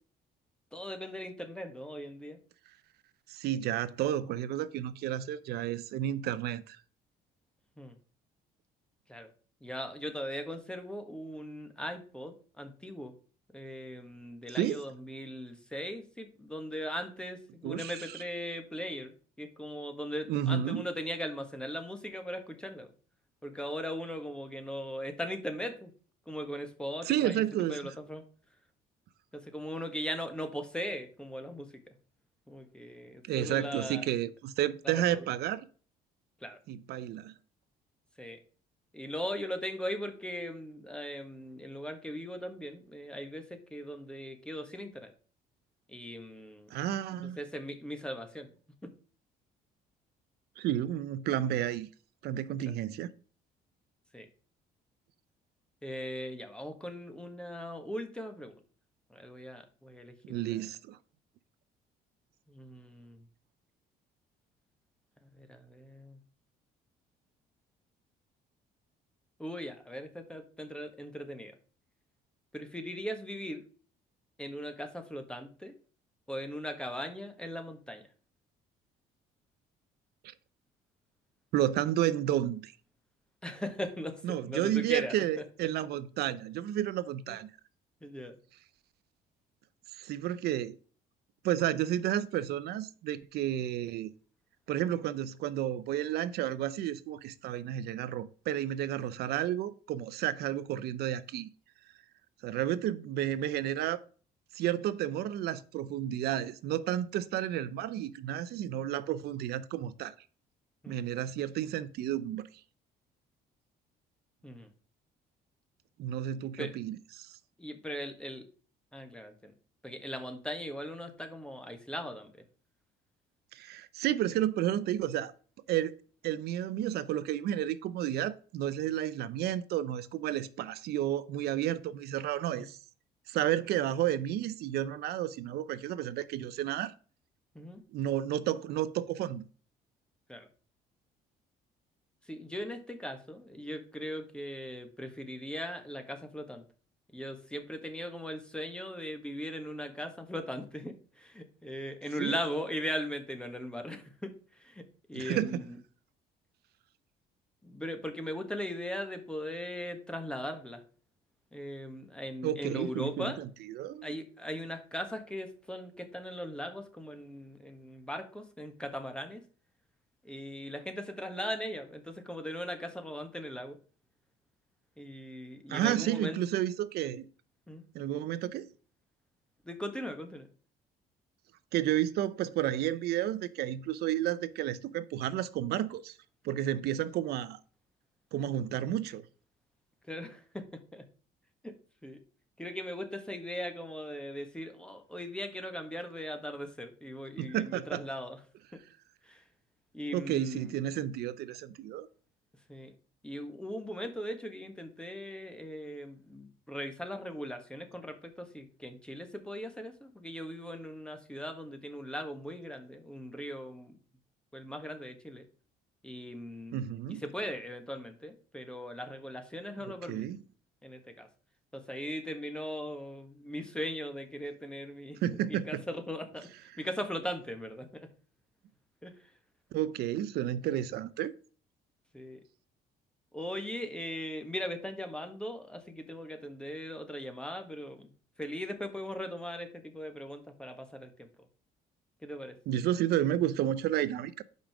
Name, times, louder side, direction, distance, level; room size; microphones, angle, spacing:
voice 1, 0.7-2.4 7.8-7.9 9.1-9.3 9.6-13.1 13.5-22.9 23.4-25.9 26.3-27.4 27.7-28.2 29.3-31.7 32.5-34.0 34.9-35.3 36.4-36.6 38.2-38.4 38.9-45.1 45.9-46.7 47.4-48.5 54.1-54.3 55.8-58.5 59.1-60.6 62.5-63.2 65.4-66.2 69.4-71.5 72.5-73.6 74.4-75.7 76.3-78.0 83.4-84.2 84.5-85.1 88.0-88.4 110.8-111.0 114.4-114.7 116.6-116.7 117.6-118.4 118.9-119.5 119.8-122.3 132.5-132.7 137.5-137.8 140.3-140.5 142.3-146.6 147.1-154.3 154.6-154.8 155.1-155.8 157.6-160.8 161.5-163.4 164.0-169.4 170.2-173.8 175.0-176.4 177.7-177.8 179.6-180.5 190.1-190.6 190.9-191.0 191.6-191.7 192.0-192.2 192.6-198.4 199.3-199.4 199.9-200.7 202.7-202.9 203.2-213.9 214.5-215.4 216.0-216.8 217.2-220.2 220.8-221.3 221.7-225.2 225.5-226.5 226.8-228.1 229.0-229.1 232.1-232.4 233.3-238.1 238.4-241.3 242.2-242.5, equal, 5° left, 1.5 m, -39 dB
voice 2, 3.3-6.8 14.6-14.8 17.6-18.2 20.3-20.8 27.0-28.0 33.3-35.7 36.7-37.3 46.7-47.4 50.6-51.9 52.2-53.1 60.3-61.0 80.2-80.3 81.5-82.7 84.2-87.5 90.0-90.8 91.4-94.1 94.7-101.5 102.4-104.0 104.5-110.1 110.9-112.5 116.0-117.3 123.5-125.3 125.7-125.9 126.2-132.8 133.3-136.9 137.9-139.4 152.2-152.4 155.1-155.7 162.4-164.1 175.7-177.3 177.9-178.7 181.7-186.1 186.4-187.6 188.3-189.2 197.4-198.0 200.1-202.1 216.7-217.2 220.1-220.4 225.2-225.8 229.7-231.3 242.7-244.4, right 12 dB, 75° right, 0.6 m, -31 dB
5.5 x 5.0 x 6.0 m
cardioid pair, 110°, 17 cm